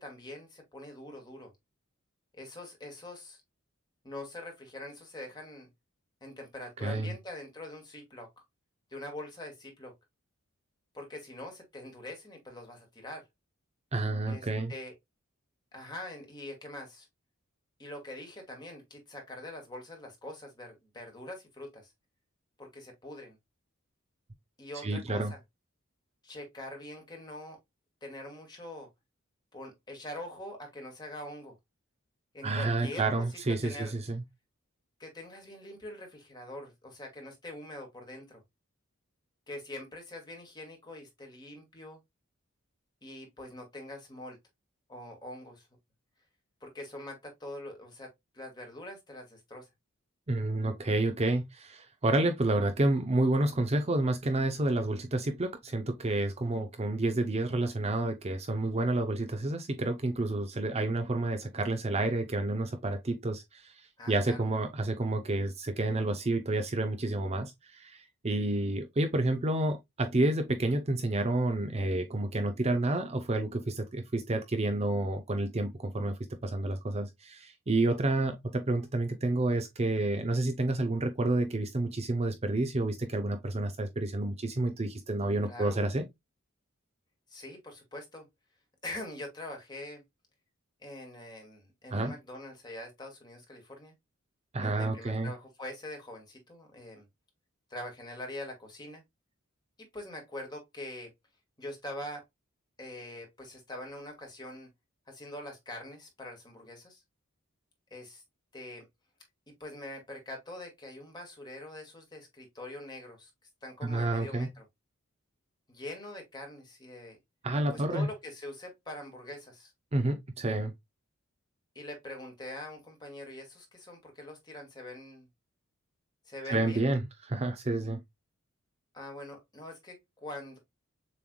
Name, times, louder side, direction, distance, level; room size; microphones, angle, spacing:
voice 1, 0.0-1.5 2.4-3.4 4.0-5.7 6.2-8.3 8.9-9.9 10.9-13.2 14.3-14.9 15.7-17.1 17.8-21.9 22.6-23.4 24.6-25.4 26.2-27.6 28.0-28.9 29.5-31.6 32.3-33.1 33.6-33.9 35.0-38.4 39.5-42.0 43.0-44.4 44.9-45.7 46.6-49.7 64.0-64.4 85.4-85.8 87.3-88.3 88.8-90.0 90.8-93.9 94.6-97.1 97.7-99.0 99.9-101.1 101.6-102.2 102.8-104.7 105.1-107.0 107.9-108.2 108.5-108.9 109.5-113.3 113.6-114.6 115.7-117.2 117.7-119.7 121.8-125.3 126.3-126.8 128.9-130.6, left 1 dB, 20° left, 1.8 m, -44 dB
voice 2, 6.8-7.1 13.9-14.7 24.8-25.3 32.4-34.2 50.3-86.1 91.9-92.1 94.5-95.3 113.8-114.5 117.4-118.1 119.9-120.7 126.5-128.0, right 2 dB, 30° right, 0.6 m, -29 dB
7.0 x 3.3 x 2.2 m
head